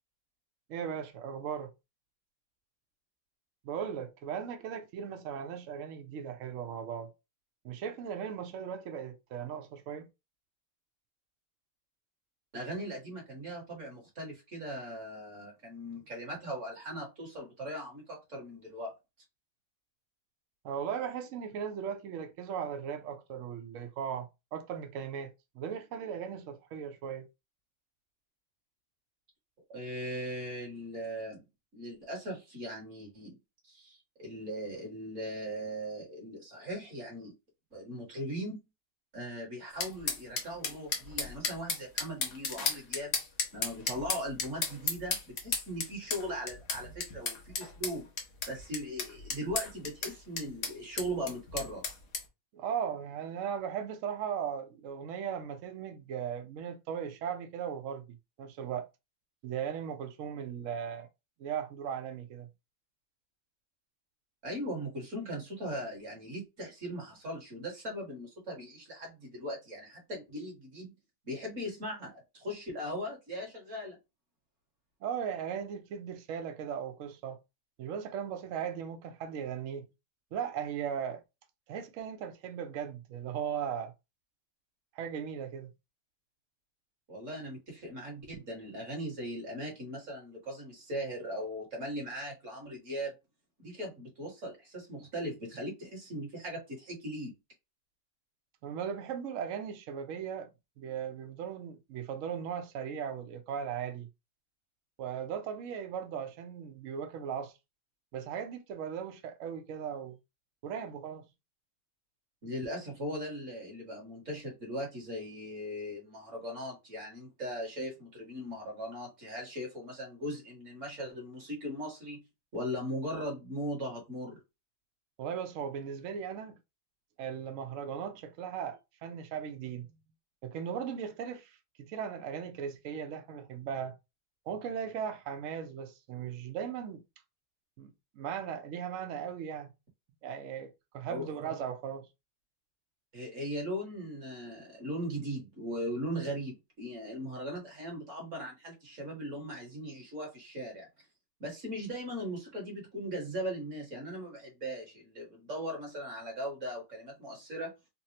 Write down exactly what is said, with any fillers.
ايه يا باشا اخبارك؟ بقول لك بقالنا كده كتير ما سمعناش اغاني جديده حلوه مع بعض. مش شايف ان الاغاني المصريه دلوقتي بقت ناقصه شويه؟ الأغاني القديمة كان ليها طابع مختلف كده. كان كلماتها وألحانها بتوصل بطريقة عميقة أكتر من دلوقتي. أنا والله بحس ان في ناس دلوقتي بيركزوا على الراب اكتر والايقاع اكتر من الكلمات، وده بيخلي الاغاني سطحيه شويه. آه، ال- للأسف يعني ال ال ال- صحيح يعني المطربين آه، بيحاولوا يرجعوا الروح دي، يعني مثلا واحد زي محمد منير وعمرو دياب لما بيطلعوا ألبومات جديدة بتحس إن في شغل على على فكرة وفي أسلوب. بس دلوقتي بتحس إن الشغل بقى متكرر. اه يعني انا بحب صراحه الاغنيه لما تدمج بين الطابع الشعبي كده والغربي في نفس الوقت، زي اغاني ام كلثوم اللي ليها حضور عالمي كده. ايوه، ام كلثوم كان صوتها يعني ليه تاثير ما حصلش، وده السبب ان صوتها بيعيش لحد دلوقتي. يعني حتى الجيل الجديد بيحب يسمعها، تخش القهوه تلاقيها شغاله. اه يعني الأغاني دي بتدي رسالة كده أو قصة، مش بس كلام بسيط عادي ممكن حد يغنيه. لا هي تحس كده إن أنت بتحب بجد، اللي هو حاجة جميلة كده. والله انا متفق معاك جدا. الاغاني زي الاماكن مثلا لكاظم الساهر او تملي معاك لعمرو دياب دي كانت بتوصل احساس مختلف، بتخليك تحس ان في حاجه بتتحكي ليك. لما اللي بيحبوا الأغاني الشبابية بي- بيفضلوا بيفضلوا النوع السريع والإيقاع العالي، وده طبيعي برضه عشان بيواكب العصر. بس الحاجات دي بتبقى دوشة قوي كده و... وراب وخلاص. للاسف هو ده اللي اللي بقى منتشر دلوقتي زي المهرجانات. يعني انت شايف مطربين المهرجانات، هل شايفه مثلا جزء من المشهد الموسيقي المصري ولا مجرد موضة هتمر؟ والله بس هو بالنسبة لي أنا المهرجانات شكلها فن شعبي جديد، لكنه برضه بيختلف كتير عن الأغاني الكلاسيكية اللي احنا بنحبها. ممكن نلاقي فيها حماس بس مش دايما معنى ليها معنى قوي يعني، يعني هبد هو ورزع وخلاص. هي لون لون جديد ولون غريب. يعني المهرجانات احيانا بتعبر عن حالة الشباب اللي هم عايزين يعيشوها في الشارع، بس مش دايما الموسيقى دي بتكون جذابة للناس. يعني انا ما بحبهاش اللي بتدور مثلا على جودة او كلمات مؤثرة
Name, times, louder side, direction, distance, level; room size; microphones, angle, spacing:
voice 1, 0.7-1.7 3.6-7.1 7.6-10.1 20.6-27.3 52.5-58.9 59.4-61.1 61.4-62.5 75.0-77.4 77.8-79.9 80.3-81.2 81.7-83.9 84.9-85.7 98.6-100.5 100.8-104.1 105.0-107.5 108.1-110.2 110.6-111.2 125.2-126.6 127.2-129.9 130.4-134.0 134.5-137.0 137.8-139.7 140.2-142.1, right 8 dB, 75° right, 0.7 m, -38 dB
voice 2, 12.5-18.9 29.7-31.4 31.7-33.4 33.6-37.3 37.7-38.6 39.1-43.1 43.5-48.1 48.5-51.8 64.4-70.9 71.2-74.0 87.1-93.1 93.6-97.3 112.4-122.2 122.5-124.4 141.1-141.3 143.1-150.9 151.4-157.7, equal, 45° right, 1.6 m, -39 dB
sound 1, 39.8-52.2, left 4 dB, 50° left, 1.0 m, -34 dB
4.0 x 2.0 x 2.7 m
omnidirectional pair, 2.0 m